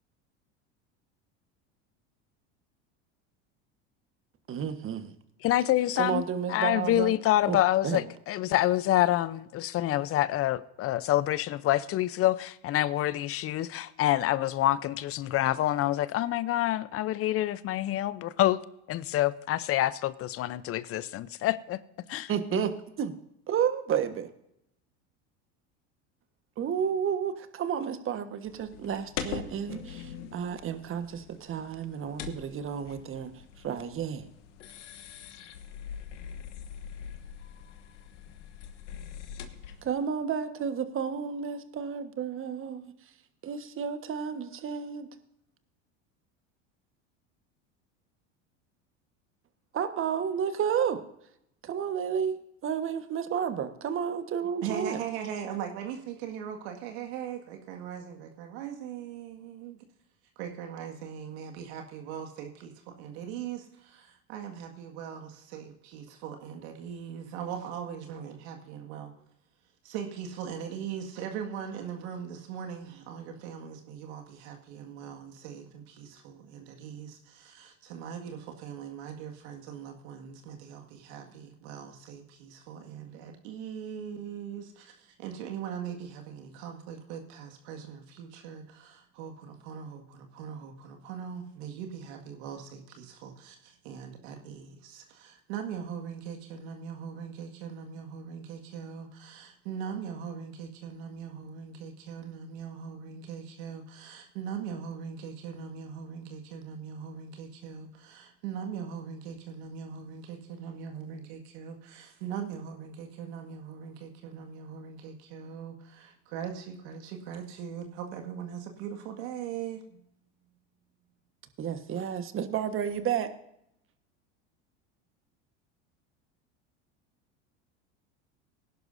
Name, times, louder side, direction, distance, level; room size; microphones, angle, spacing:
voice 1, 4.5-5.1 6.0-7.1 7.5-7.6 7.8-8.1 22.3-22.7 23.0-23.1 23.5-24.3 26.6-34.2 39.8-43.1 43.4-45.1 49.7-51.0 51.6-55.0 121.6-123.3, right 8 dB, 35° right, 1.4 m, -31 dB
voice 2, 5.4-6.2 6.5-18.6 18.9-21.6 22.1-22.7, left 14 dB, 40° left, 0.7 m, -27 dB
sound 1, 28.5-39.9, left 8 dB, 90° left, 1.3 m, -43 dB
voice 3, 54.6-59.8 60.4-69.1 69.8-120.0, right 8 dB, 70° right, 2.0 m, -40 dB
19.0 x 11.0 x 2.7 m
hypercardioid pair, 95°, 35 cm